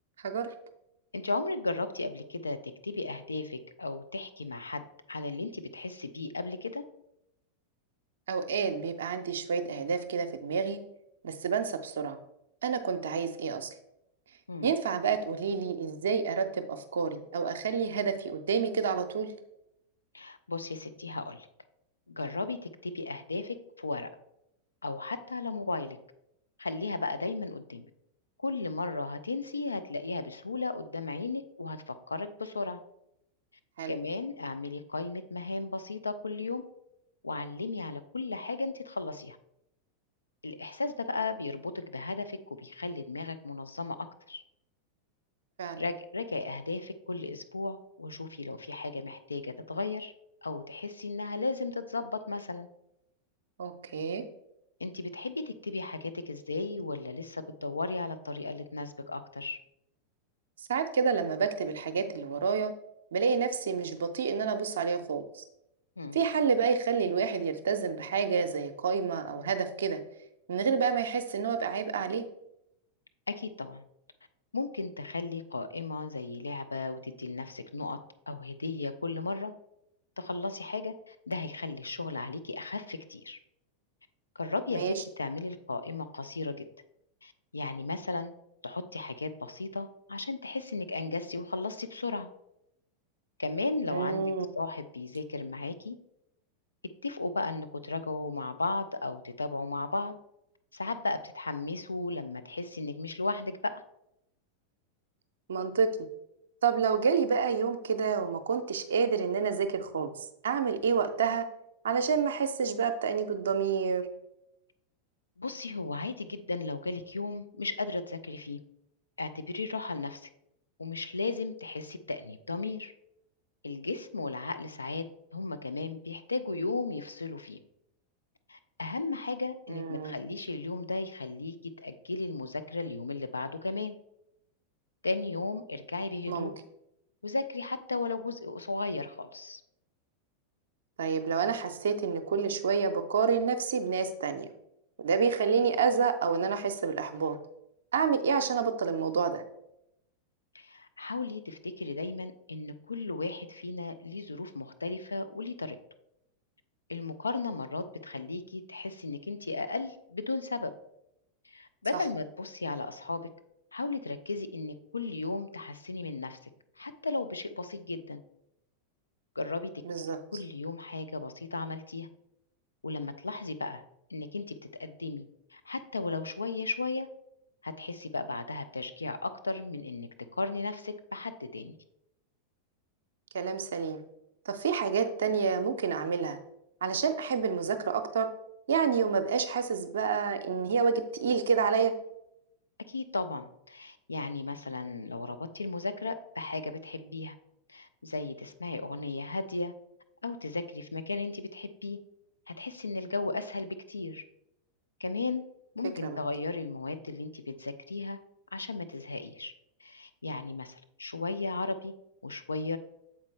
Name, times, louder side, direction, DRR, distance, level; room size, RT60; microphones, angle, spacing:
voice 1, 0.2-0.5 8.3-10.8 11.2-12.2 12.6-13.7 14.6-19.3 33.8-33.9 45.6-45.8 53.6-54.2 60.7-62.7 63.1-65.4 66.1-70.0 70.5-72.2 84.7-85.0 93.9-94.5 105.5-105.9 106.6-111.4 111.8-114.1 129.7-130.1 136.3-136.5 141.0-144.5 145.0-147.4 147.9-149.4 161.9-162.0 169.8-170.2 183.3-184.0 184.5-186.4 186.8-188.3 188.7-191.9 206.0-206.2, right 6 dB, 65° right, 9 dB, 0.5 m, -28 dB
voice 2, 1.1-2.6 2.8-6.8 14.5-14.7 20.1-21.5 22.1-24.1 24.8-26.0 26.6-27.9 28.4-32.8 33.9-36.6 37.2-39.4 40.4-44.4 45.8-50.1 50.4-52.7 54.8-59.6 66.0-66.2 73.3-73.8 74.5-78.0 78.3-79.5 80.2-83.4 84.4-86.7 87.2-88.3 88.6-92.3 93.4-96.0 97.0-100.1 100.7-103.8 115.4-118.6 119.2-120.3 120.8-122.9 123.6-125.0 125.3-127.6 128.5-134.0 135.0-136.5 137.2-139.6 150.5-155.8 156.9-160.7 161.4-163.3 163.7-166.5 166.8-168.2 169.4-169.7 170.3-172.1 172.8-173.8 174.1-177.1 177.6-181.8 192.9-197.3 197.7-199.7 200.2-202.0 202.5-204.2 205.0-205.4 205.8-208.2 208.5-209.5 209.8-211.9 212.2-212.8, left 3 dB, 80° left, 11 dB, 0.4 m, -35 dB
7.2 x 4.4 x 3.1 m, 0.81 s
figure-of-eight pair, 90°, 0 cm